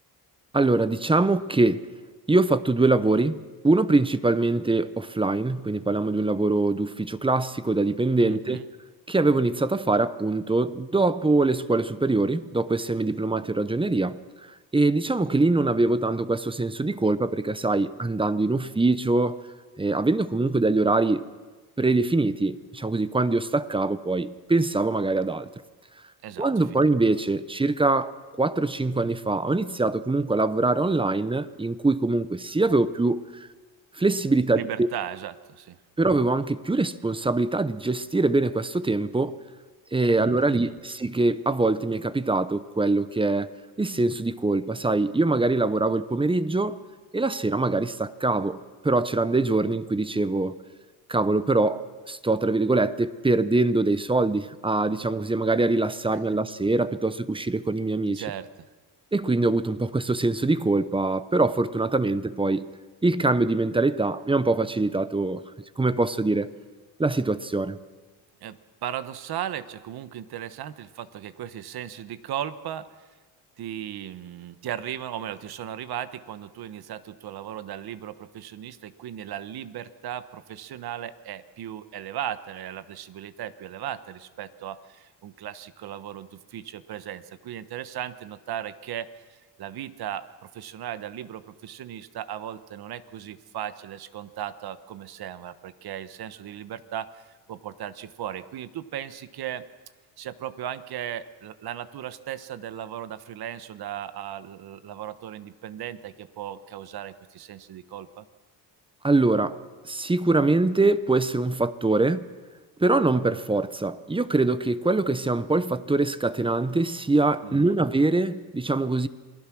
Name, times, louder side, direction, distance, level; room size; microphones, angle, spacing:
voice 1, 0.5-1.8 2.3-3.4 3.6-8.6 9.1-14.2 14.7-19.4 19.8-21.3 21.8-25.5 26.4-28.1 28.4-33.5 33.9-34.9 36.0-39.4 39.9-43.5 43.8-46.8 47.1-50.5 51.1-58.2 59.1-62.7 63.0-65.4 65.8-66.5 67.0-67.8 109.0-109.6 109.8-112.3 112.8-119.1, right 2 dB, 10° right, 0.9 m, -23 dB
voice 2, 8.3-8.7 26.2-26.8 34.5-35.8 40.2-40.8 58.1-58.5 68.4-73.1 73.6-99.7 100.2-108.2 117.4-117.8, right 10 dB, 60° right, 1.3 m, -37 dB
27.5 x 19.0 x 6.2 m
cardioid pair, 100°, 42 cm